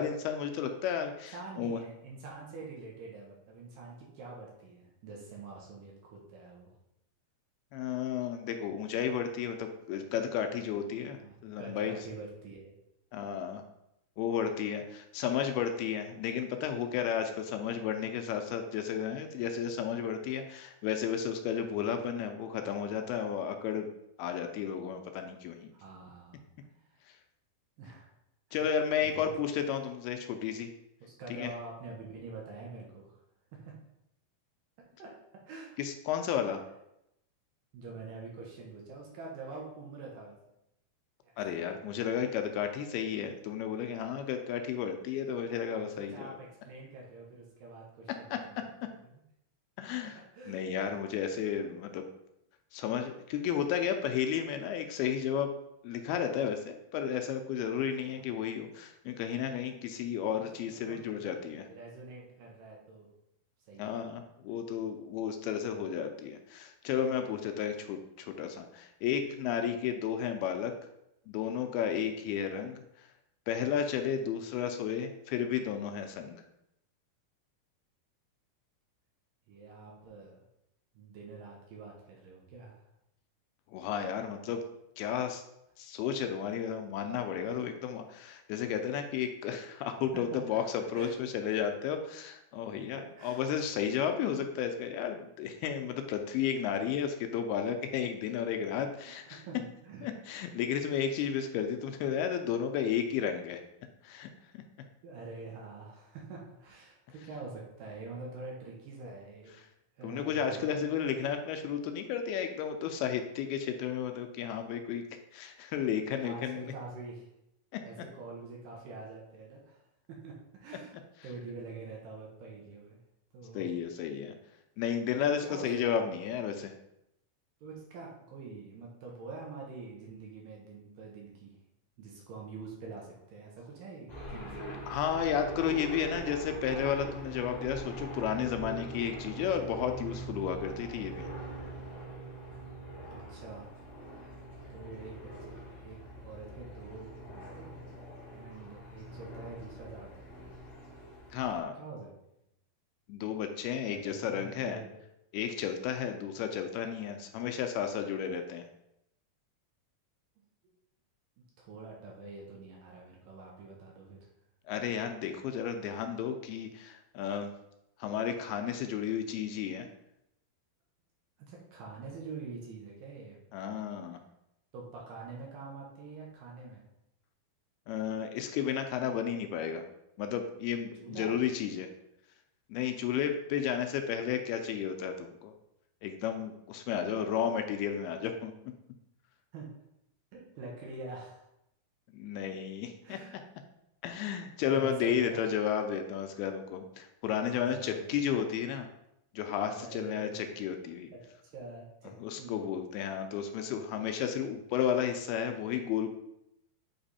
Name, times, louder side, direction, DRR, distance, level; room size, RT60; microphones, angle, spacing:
voice 1, 0.0-1.8 7.7-12.0 13.1-13.6 14.2-23.9 24.2-25.7 28.5-30.7 31.3-31.5 35.8-36.6 41.4-46.3 48.3-48.4 49.8-50.2 50.5-52.1 52.7-55.5 55.8-61.6 63.8-70.7 71.3-72.8 73.5-76.4 83.7-84.6 85.0-85.4 85.8-99.4 100.0-103.6 104.0-104.3 104.5-104.6 110.0-115.0 115.3-116.7 117.7-117.8 123.5-124.3 124.8-126.7 134.9-141.3 151.3-151.8 153.1-154.8 155.3-158.7 164.7-167.5 168.0-169.9 173.5-174.2 177.9-179.8 180.2-181.9 182.7-185.5 186.0-188.5 192.1-193.2 194.0-198.9 199.3-201.1 202.2-206.1, left 8 dB, 85° left, 6 dB, 2.4 m, -33 dB
voice 2, 1.3-6.7 11.1-12.7 25.7-26.4 26.8-26.9 27.8-28.1 28.5-28.6 29.0-29.3 31.0-33.2 33.5-33.8 35.0-35.1 35.5-35.8 37.7-40.4 41.2-41.4 45.7-48.7 49.1-49.2 50.3-50.7 58.1-58.2 60.2-63.1 63.7-64.1 79.5-80.4 80.9-82.8 90.1-90.6 90.9-91.1 91.4-91.5 93.0-93.5 99.1-100.1 105.0-109.6 110.0-110.9 116.2-117.3 117.8-123.0 123.3-123.7 125.4-126.1 127.6-131.5 132.0-134.5 143.1-143.7 144.2-144.3 144.7-147.8 148.2-150.6 151.8-152.1 153.9-155.0 160.6-160.8 161.6-164.2 171.4-173.4 174.7-176.8 181.0-181.4 186.9-187.1 189.5-189.7 190.3-191.4 193.0-193.4 194.7-195.4 197.4-198.2 199.8-200.5 201.1-202.6, right 3 dB, 70° right, -2 dB, 2.5 m, -46 dB
sound 1, 134.1-151.6, right 1 dB, 30° left, 0.7 m, -43 dB
7.9 x 3.3 x 4.1 m, 0.82 s
omnidirectional pair, 4.6 m